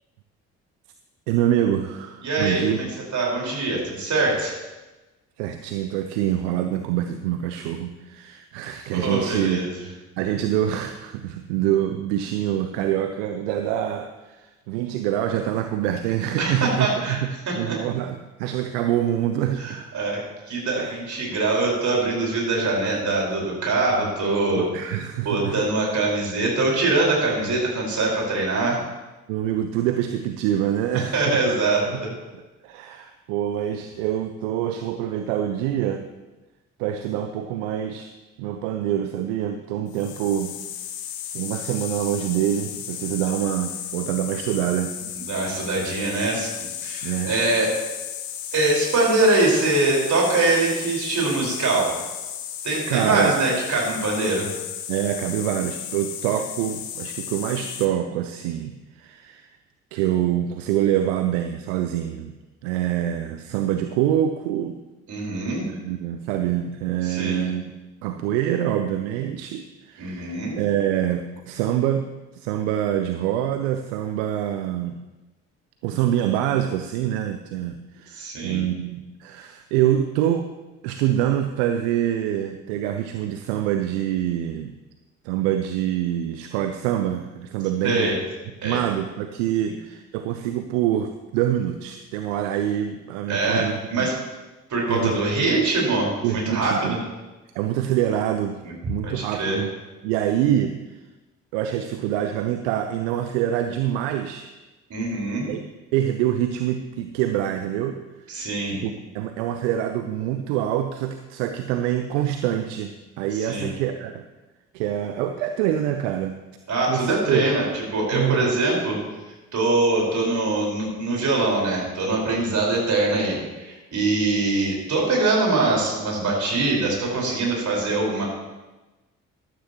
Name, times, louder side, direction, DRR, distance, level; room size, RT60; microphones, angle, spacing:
voice 1, 1.3-2.8 5.4-9.6 10.2-17.2 17.5-19.8 20.8-21.0 24.5-25.6 29.3-31.4 31.9-32.0 32.3-36.0 36.8-38.1 38.4-40.6 41.3-45.0 47.0-47.3 52.9-53.3 54.9-59.5 59.9-62.3 62.6-64.8 65.6-67.7 68.0-75.0 75.8-80.5 80.8-84.7 85.2-88.2 88.6-94.1 94.9-95.5 96.2-97.0 97.5-99.7 100.0-100.8 101.5-104.5 105.5-105.6 105.9-108.0 108.3-108.5 108.8-114.2 114.7-116.4 116.9-117.4 118.1-118.5, right 11 dB, 75° right, 8 dB, 0.7 m, -25 dB
voice 2, 2.2-2.8 3.1-4.5 8.9-9.7 16.4-17.2 17.5-17.8 19.6-20.2 20.5-24.7 25.2-28.8 31.1-32.1 45.1-46.5 46.8-47.7 48.5-52.0 52.6-54.5 65.1-65.7 67.0-67.4 70.0-70.6 78.1-78.6 87.8-88.2 88.6-88.8 93.3-94.2 94.7-97.0 98.6-98.7 99.0-99.6 104.9-105.5 108.3-108.9 113.3-113.7 116.7-117.7 117.9-119.0 119.5-128.2, right 2 dB, 50° right, -3 dB, 4.9 m, -23 dB
sound 1, 39.9-57.9, left 10 dB, 65° left, 1.2 m, -34 dB
14.0 x 12.5 x 3.0 m, 1.1 s
hypercardioid pair, 45°, 38 cm